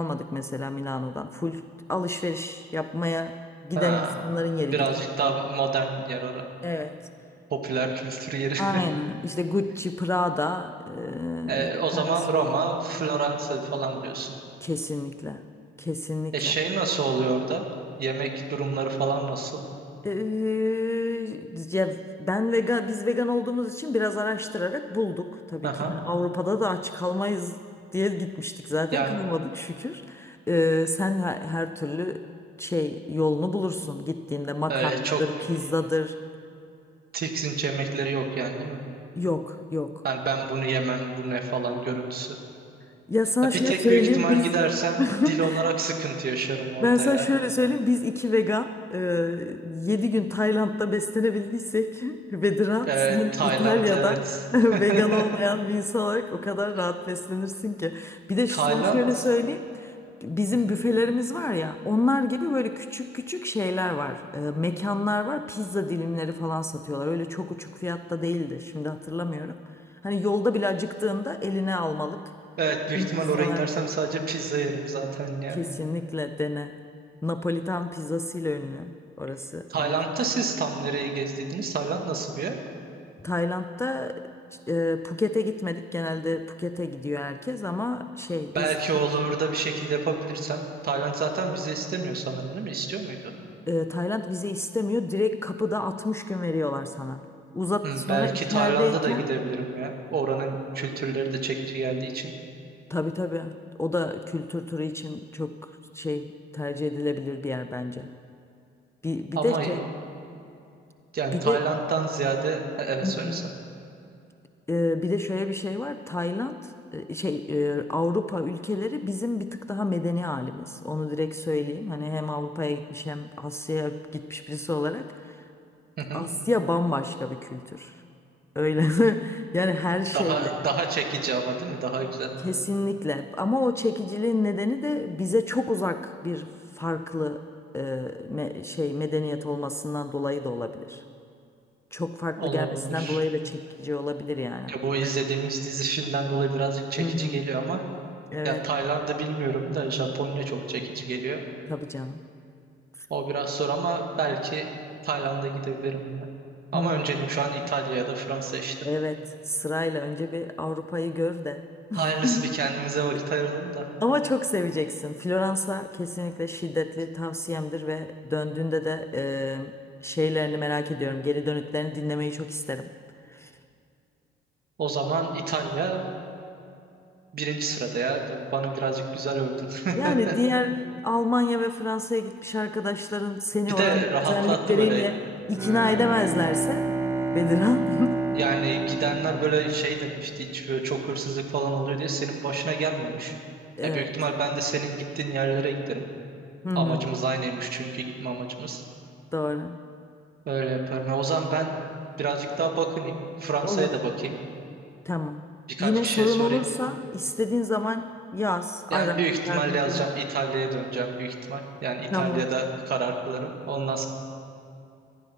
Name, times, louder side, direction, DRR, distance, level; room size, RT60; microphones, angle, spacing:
voice 1, 0.0-1.6 1.9-3.4 3.6-4.9 6.6-7.0 8.6-12.5 14.6-15.4 15.8-16.5 20.0-27.6 27.9-32.2 32.6-36.2 39.1-40.0 43.1-44.6 45.0-45.7 46.8-54.2 54.5-59.9 60.2-69.6 70.0-72.2 72.9-73.7 75.5-76.8 77.2-80.0 83.2-84.2 84.7-88.7 93.7-97.2 97.5-99.2 102.9-108.1 109.0-109.8 111.3-111.6 113.0-113.5 114.7-125.4 126.1-127.9 128.6-130.5 132.4-137.4 137.7-141.0 141.9-144.7 145.0-145.1 147.0-147.4 148.3-148.6 151.7-152.2 156.7-157.0 158.8-161.6 161.9-162.5 164.0-169.7 170.0-172.9 173.3-173.5 179.9-185.1 185.5-186.9 187.3-188.3 193.8-194.1 196.6-197.1 199.3-199.8 203.6-203.9 205.1-205.4 205.8-209.2 209.5-210.0 212.1-212.5, left 2 dB, 15° left, 8 dB, 0.4 m, -27 dB
voice 2, 3.7-4.1 4.7-6.4 7.5-8.8 11.5-14.3 16.3-17.6 18.0-19.6 25.6-25.9 28.9-29.2 34.7-35.2 37.1-38.8 40.0-42.3 43.6-47.3 52.8-54.4 54.7-55.2 58.5-59.0 60.7-60.8 72.6-75.6 79.7-82.5 88.5-93.2 97.8-102.3 109.3-109.8 111.1-113.4 126.0-126.3 130.1-132.3 142.4-143.2 144.7-147.8 148.4-151.4 153.1-154.6 155.0-156.3 156.7-158.8 161.9-163.9 174.8-176.0 177.3-180.3 183.8-185.0 188.3-193.4 193.8-196.0 196.7-198.8 200.5-201.7 202.2-204.4 205.7-206.7 208.9-214.1, right 4 dB, 50° right, 4 dB, 1.4 m, -28 dB
Bowed string instrument, 185.5-190.3, right 2 dB, 15° right, 0.9 m, -29 dB
14.5 x 11.0 x 4.1 m, 2.5 s
cardioid pair, 90°, 20 cm